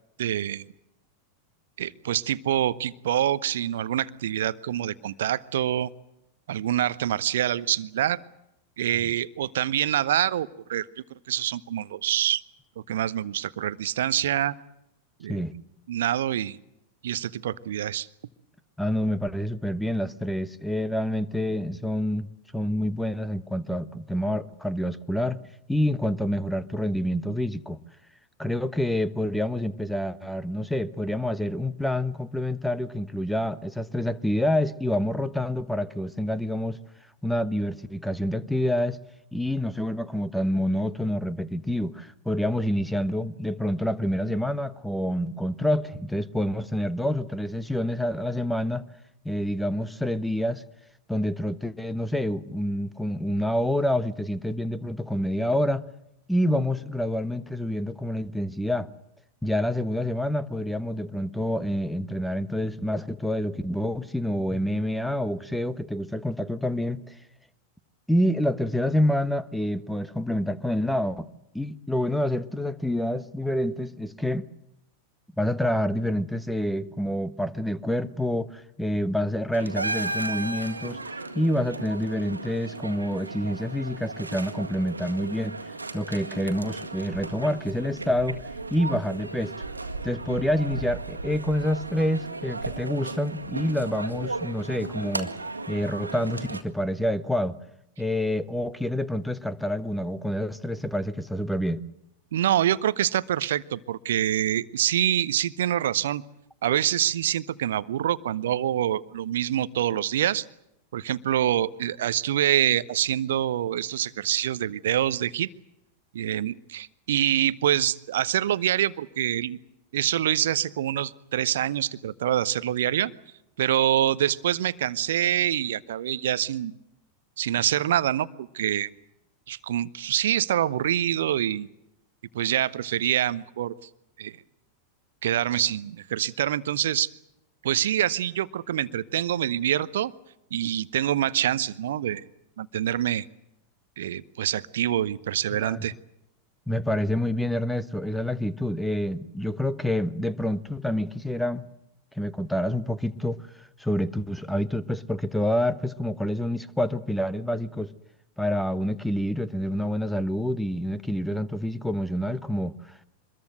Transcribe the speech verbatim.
de, eh, pues tipo kickboxing o alguna actividad como de contacto, algún arte marcial, algo similar, eh, o también nadar o correr. Yo creo que esos son como los, lo que más me gusta, correr distancia, sí. eh, nado y, y este tipo de actividades. Ah, no, me parece súper bien. Las tres eh, realmente son, son muy buenas en cuanto al tema cardiovascular y en cuanto a mejorar tu rendimiento físico. Creo que podríamos empezar, no sé, podríamos hacer un plan complementario que incluya esas tres actividades y vamos rotando para que vos tengas, digamos, una diversificación de actividades y no se vuelva como tan monótono, repetitivo. Podríamos iniciando de pronto la primera semana con, con trote, entonces podemos tener dos o tres sesiones a la semana, eh, digamos tres días, donde trote, no sé, un, con una hora o si te sientes bien de pronto con media hora y vamos gradualmente subiendo como la intensidad. Ya la segunda semana podríamos de pronto eh, entrenar entonces más que todo de lo kickboxing o M M A o boxeo, que te gusta el contacto también. Y la tercera semana eh, puedes complementar con el nado. Y lo bueno de hacer tres actividades diferentes es que vas a trabajar diferentes eh, como partes del cuerpo, eh, vas a realizar diferentes movimientos y vas a tener diferentes como exigencias físicas que te van a complementar muy bien lo que queremos eh, retomar, que es el estado y bajar de peso. Entonces podrías iniciar eh, con esas tres eh, que te gustan y las vamos, no sé, como eh, rotando si te parece adecuado. Eh, o quieres de pronto descartar alguna, o con esas tres te parece que está súper bien. No, yo creo que está perfecto porque sí, sí tienes razón. A veces sí siento que me aburro cuando hago lo mismo todos los días. Por ejemplo, estuve haciendo estos ejercicios de videos de H I I T eh, y pues hacerlo diario, porque eso lo hice hace como unos tres años que trataba de hacerlo diario, pero después me cansé y acabé ya sin, sin hacer nada, ¿no? Porque pues, como, pues, sí estaba aburrido y, y pues ya prefería mejor eh, quedarme sin ejercitarme. Entonces, pues sí, así yo creo que me entretengo, me divierto y tengo más chances, ¿no? De mantenerme eh, pues activo y perseverante. Me parece muy bien, Ernesto, esa es la actitud. Eh, yo creo que de pronto también quisiera que me contaras un poquito sobre tus hábitos, pues porque te voy a dar pues como cuáles son mis cuatro pilares básicos para un equilibrio, tener una buena salud y un equilibrio tanto físico, emocional como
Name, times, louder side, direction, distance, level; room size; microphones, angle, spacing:
voice 1, 0.2-0.7 1.8-5.9 6.5-8.2 8.8-10.9 11.3-12.4 12.9-14.5 15.2-15.4 15.9-16.6 17.0-18.1 102.3-106.2 106.6-110.4 110.9-115.5 116.1-119.6 119.9-123.1 123.6-126.7 127.4-128.9 129.5-131.7 132.3-133.7 134.2-134.4 135.2-137.1 137.6-140.1 140.5-142.2 142.6-143.3 144.0-145.9, right 11 dB, 60° right, 0.9 m, -25 dB
voice 2, 18.8-22.3 22.5-25.4 25.7-27.8 28.4-36.8 37.2-39.0 39.3-48.8 49.2-50.6 51.1-55.8 56.3-58.9 59.4-67.1 68.1-71.3 71.5-74.5 75.4-81.0 81.3-85.5 85.9-88.4 88.7-89.5 90.0-95.3 95.7-97.6 98.0-101.8 145.5-145.8 146.7-151.7 152.2-157.9 158.4-163.0, left 1 dB, 5° left, 1.2 m, -27 dB
sound 1, 79.5-96.6, right 3 dB, 80° right, 1.8 m, -35 dB
25.0 x 21.5 x 7.9 m
figure-of-eight pair, 90°, 0 cm